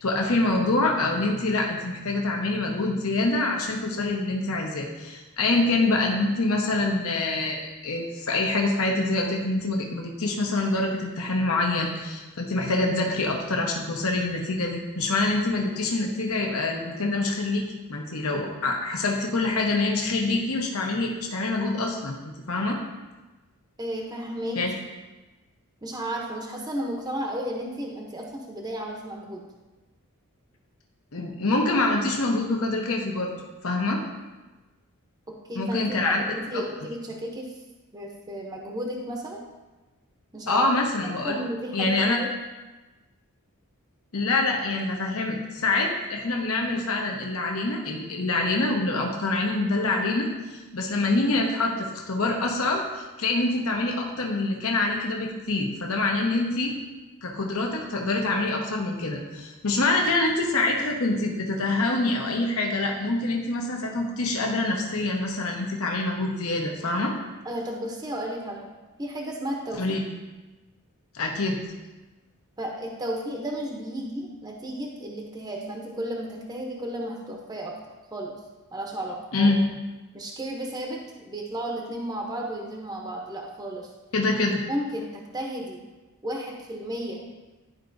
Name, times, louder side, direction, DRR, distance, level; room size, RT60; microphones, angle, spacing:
voice 1, 0.0-22.8 24.5-24.7 31.1-33.3 33.6-34.0 35.5-36.2 36.5-36.6 40.5-41.4 41.7-42.2 44.1-56.8 57.2-67.1 69.7-70.0 71.1-71.6 79.3-79.6 84.1-84.6, left 2 dB, 70° left, 0 dB, 0.9 m, -25 dB
voice 2, 23.8-24.6 25.8-29.4 35.3-37.5 37.9-39.4 40.3-40.7 41.2-42.3 67.4-68.7 69.0-69.8 72.6-77.7 78.1-78.3 78.7-79.5 80.1-83.9 84.7-85.8 86.2-87.2, right 1 dB, 20° right, 0 dB, 0.7 m, -33 dB
11.5 x 4.7 x 2.6 m, 1.2 s
head